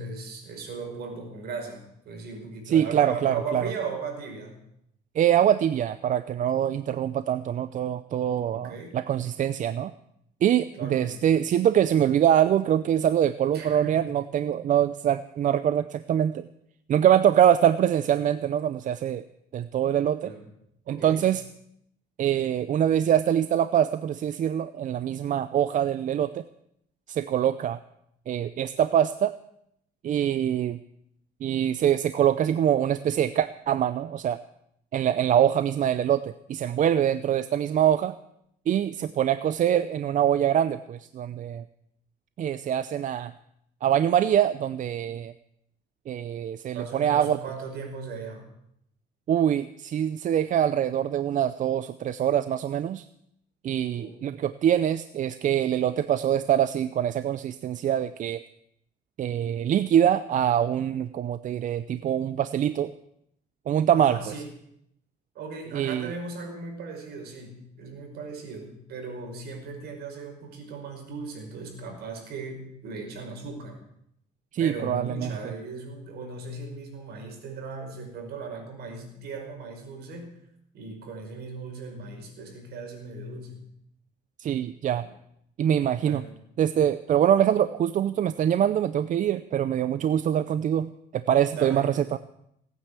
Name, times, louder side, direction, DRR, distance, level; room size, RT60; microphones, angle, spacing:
voice 1, 0.0-4.6 8.5-9.0 10.8-11.2 13.5-14.0 20.2-20.4 20.9-21.2 46.7-48.5 53.9-54.2 63.9-64.5 65.4-73.8 74.6-80.3 80.7-83.7 85.0-85.1 86.0-86.3 91.5-92.0, right 4 dB, 70° right, 3 dB, 5.3 m, -37 dB
voice 2, 2.7-3.7 5.1-9.9 10.4-16.5 16.9-19.2 19.5-20.3 20.9-21.4 22.2-26.4 27.1-27.8 28.3-29.3 30.0-30.8 31.4-34.4 34.9-38.1 38.7-41.6 42.4-43.3 43.8-45.3 46.1-47.4 49.3-53.0 53.6-58.4 59.2-62.9 63.7-64.3 65.7-66.1 74.5-75.4 84.4-85.1 85.6-86.2 86.6-92.2, right 10 dB, 50° right, 13 dB, 0.6 m, -24 dB
18.0 x 9.4 x 8.2 m, 0.74 s
cardioid pair, 110°, 17 cm